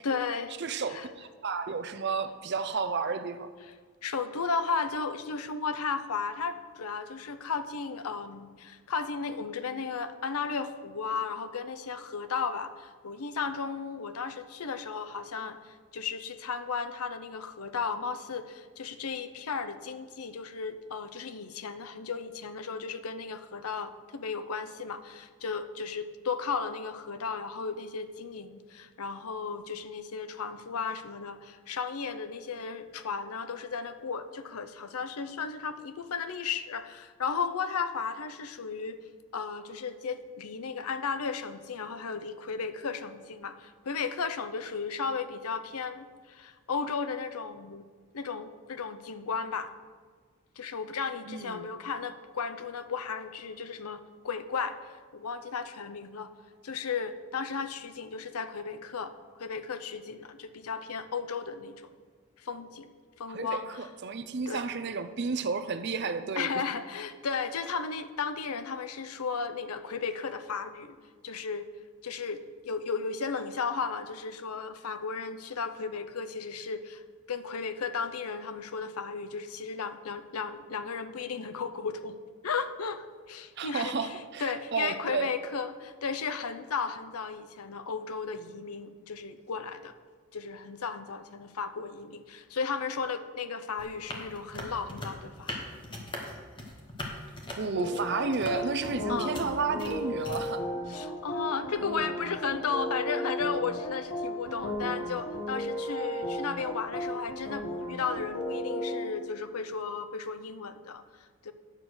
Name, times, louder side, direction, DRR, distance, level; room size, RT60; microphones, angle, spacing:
voice 1, 0.0-0.5 0.9-1.1 3.6-3.7 4.0-39.0 39.3-47.8 48.1-49.7 50.6-54.8 55.1-56.3 56.6-59.1 59.4-61.9 62.4-62.9 63.2-63.7 64.5-64.6 66.4-71.0 71.2-71.7 72.0-77.0 77.3-82.2 82.4-89.9 90.3-95.6 99.1-99.4 100.9-111.5, left 5 dB, 80° left, 11 dB, 0.6 m, -35 dB
voice 2, 0.6-3.5 51.3-51.7 63.3-66.6 83.6-85.3 97.5-100.7, right 4 dB, 50° right, 10 dB, 0.5 m, -32 dB
sound 1, 93.8-100.5, left 1 dB, 20° left, 1.2 m, -40 dB
sound 2, 97.7-109.0, equal, 45° left, 1.7 m, -35 dB
9.0 x 7.0 x 6.2 m, 1.5 s
head